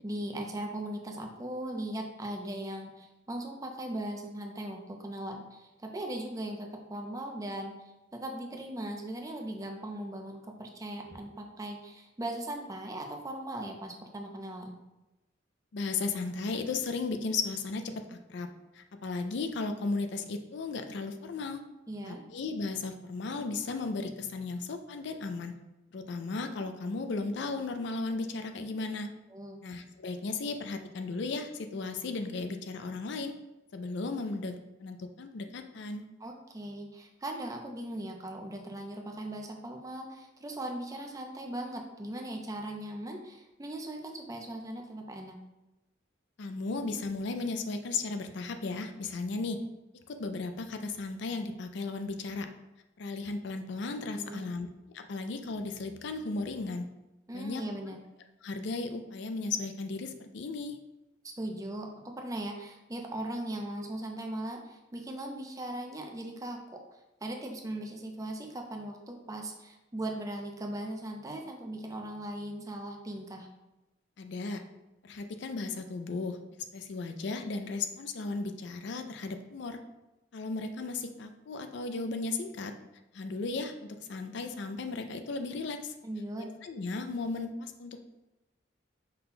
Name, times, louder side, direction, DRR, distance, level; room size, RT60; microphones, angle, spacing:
voice 1, 0.0-7.7 8.1-14.8 21.9-22.2 29.3-29.6 36.2-45.4 54.1-54.5 57.3-58.1 61.2-66.8 67.2-73.5 86.0-86.5, right 1 dB, 20° right, 2 dB, 0.5 m, -39 dB
voice 2, 15.7-21.6 22.0-25.6 25.9-29.1 29.6-33.3 33.7-36.0 46.4-49.6 50.1-52.5 53.0-54.7 54.9-56.9 57.3-57.6 58.4-60.8 74.2-74.6 75.0-76.4 76.7-79.8 80.3-82.7 83.1-85.9 86.4-88.0, left 3 dB, 65° left, 7 dB, 0.4 m, -35 dB
5.5 x 2.2 x 4.0 m, 1.0 s
head